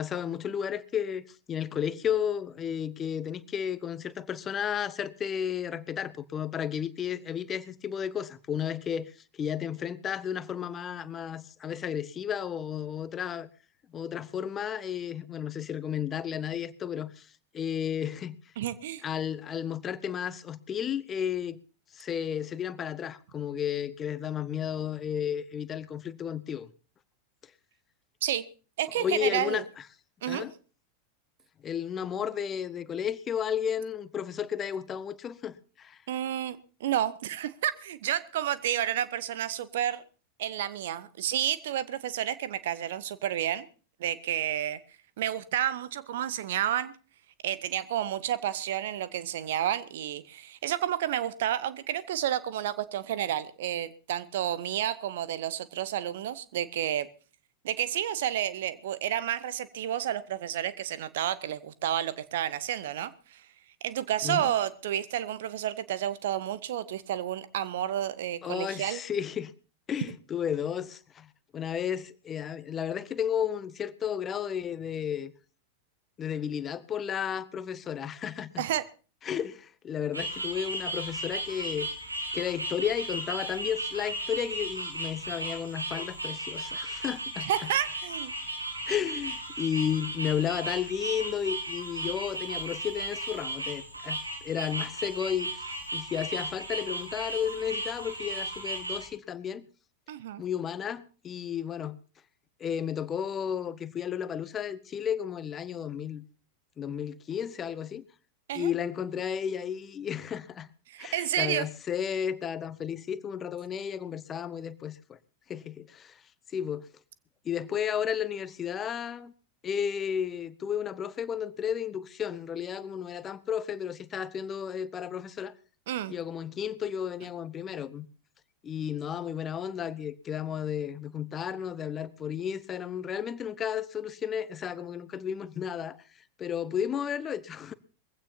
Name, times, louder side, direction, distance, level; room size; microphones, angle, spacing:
voice 1, 0.0-13.5 13.9-17.3 17.5-18.4 19.0-21.6 21.9-26.7 29.0-29.6 30.3-30.5 31.6-36.0 64.2-64.4 68.4-69.5 69.9-75.3 76.2-78.6 79.2-81.9 82.3-87.5 88.9-95.6 95.9-99.7 100.4-102.0 102.6-106.2 106.8-108.0 108.5-110.7 111.0-115.2 115.5-116.2 116.5-116.9 117.4-119.3 119.6-125.5 126.1-128.1 128.6-136.0 136.4-137.7, left 8 dB, 25° left, 0.8 m, -33 dB
voice 2, 18.6-19.0 28.2-28.4 28.8-29.6 30.2-30.5 36.1-40.0 40.4-43.7 44.0-44.8 45.2-46.9 47.4-57.1 57.6-63.4 63.8-69.0 78.6-78.9 87.4-88.3 100.1-100.4 108.5-108.7 110.9-111.7 125.9-126.1, right 11 dB, 55° right, 0.9 m, -30 dB
sound 1, 80.1-99.1, right 1 dB, 80° right, 2.8 m, -36 dB
21.5 x 16.0 x 2.7 m
figure-of-eight pair, 90°, 0 cm